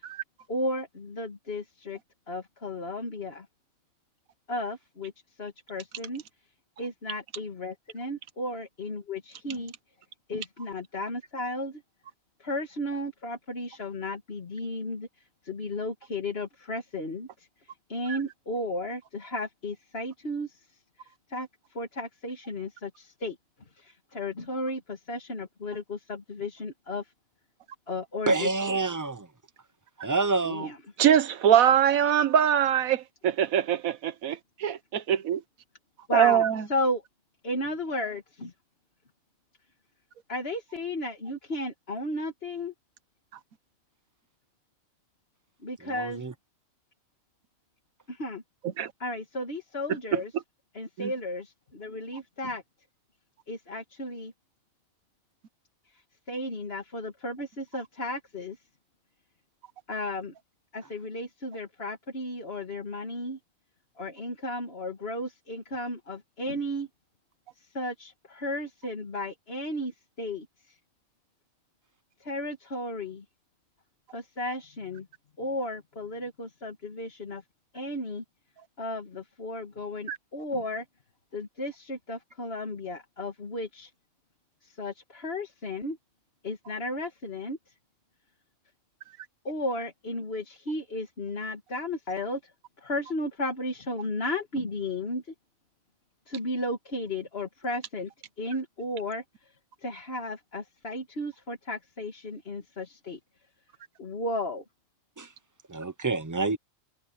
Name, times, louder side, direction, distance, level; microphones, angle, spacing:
voice 1, 0.5-2.0 2.3-3.5 4.5-5.1 5.4-6.2 6.8-9.7 10.3-11.8 12.4-15.1 15.4-17.5 17.9-20.7 21.3-21.5 21.7-23.4 23.8-27.1 27.9-28.8 30.4-30.8 36.1-37.0 37.4-38.5 40.3-42.7 45.6-46.2 48.1-48.4 49.0-50.3 50.7-52.6 53.5-54.3 55.9-58.6 59.9-60.3 60.7-63.4 64.0-66.9 67.6-70.8 72.2-73.2 74.1-75.1 75.4-77.4 77.7-78.2 78.8-80.8 81.3-83.9 84.6-86.0 86.4-87.6 89.4-92.5 92.8-95.3 96.3-98.1 98.4-99.2 99.8-103.2 104.0-104.6, left 1 dB, 45° left, 2.3 m, -34 dB
voice 2, 28.3-29.3 30.0-30.7 45.8-46.3 105.2-105.3 105.7-106.6, right 3 dB, 20° right, 0.5 m, -27 dB
voice 3, 31.0-35.4 36.1-36.6 48.8-48.9 50.1-50.2 51.0-51.1 80.1-80.2, right 9 dB, 90° right, 1.3 m, -23 dB
omnidirectional pair, 1.4 m